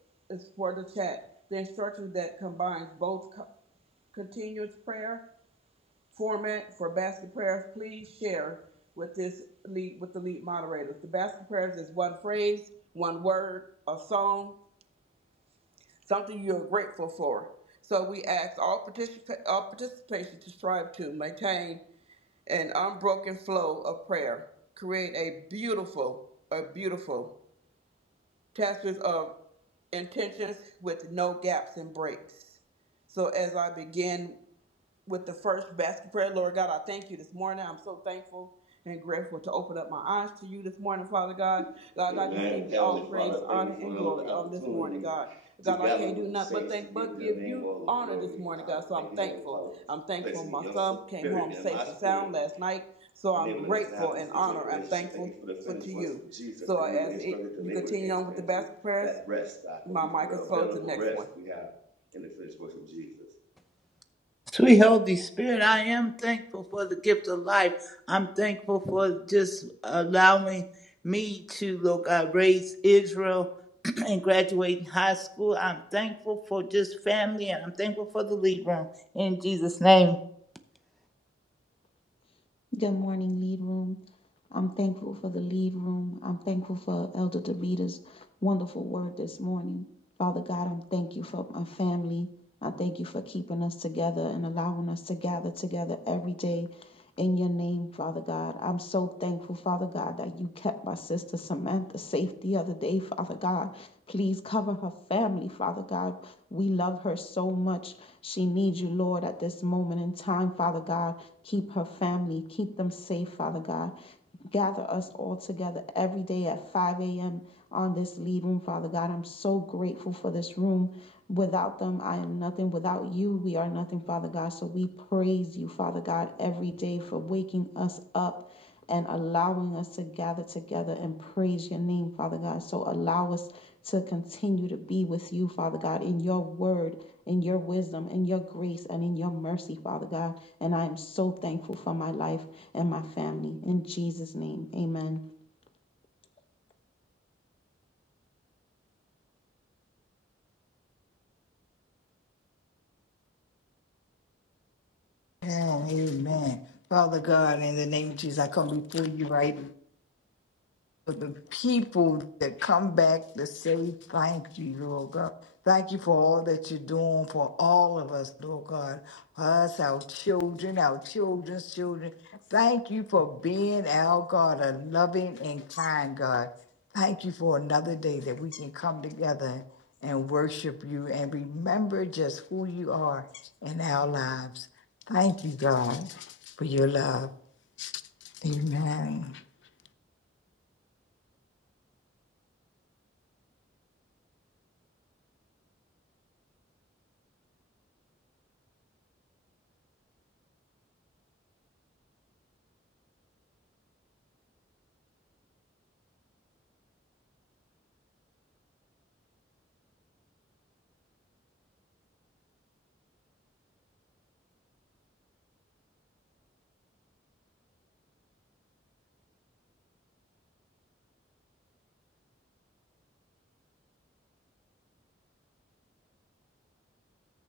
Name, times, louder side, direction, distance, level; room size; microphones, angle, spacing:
voice 1, 0.3-1.2 1.5-3.5 4.1-5.2 6.2-8.6 9.0-12.6 12.9-13.6 13.9-14.5 16.1-17.5 17.9-21.8 22.5-24.4 24.8-26.2 26.5-27.3 28.5-29.3 29.9-32.2 33.1-34.3 35.1-38.5 38.9-41.6 42.0-45.3 45.6-49.6 49.9-52.8 53.2-55.3 55.7-56.2 56.7-59.1 59.9-61.2, right 3 dB, 35° right, 0.8 m, -32 dB
voice 2, 42.1-45.1 45.6-49.7 50.2-50.8 51.2-52.3 53.4-58.6 59.0-61.7 62.1-63.3, right 1 dB, 85° right, 2.3 m, -35 dB
voice 3, 64.5-67.7 68.1-70.6 71.0-73.5 73.8-78.9 79.1-80.2, equal, ahead, 0.8 m, -25 dB
voice 4, 82.7-84.0 84.5-89.8 90.2-92.3 92.6-114.2 114.5-117.4 117.7-137.0 137.3-145.2, left 2 dB, 30° left, 0.8 m, -30 dB
voice 5, 155.4-156.6 156.9-159.7 161.1-165.3 165.7-172.1 172.5-176.5 176.9-179.6 180.0-183.3 183.6-184.7 185.1-187.3 187.8-187.9 188.4-189.4, left 5 dB, 75° left, 0.6 m, -27 dB
14.0 x 8.6 x 3.3 m
head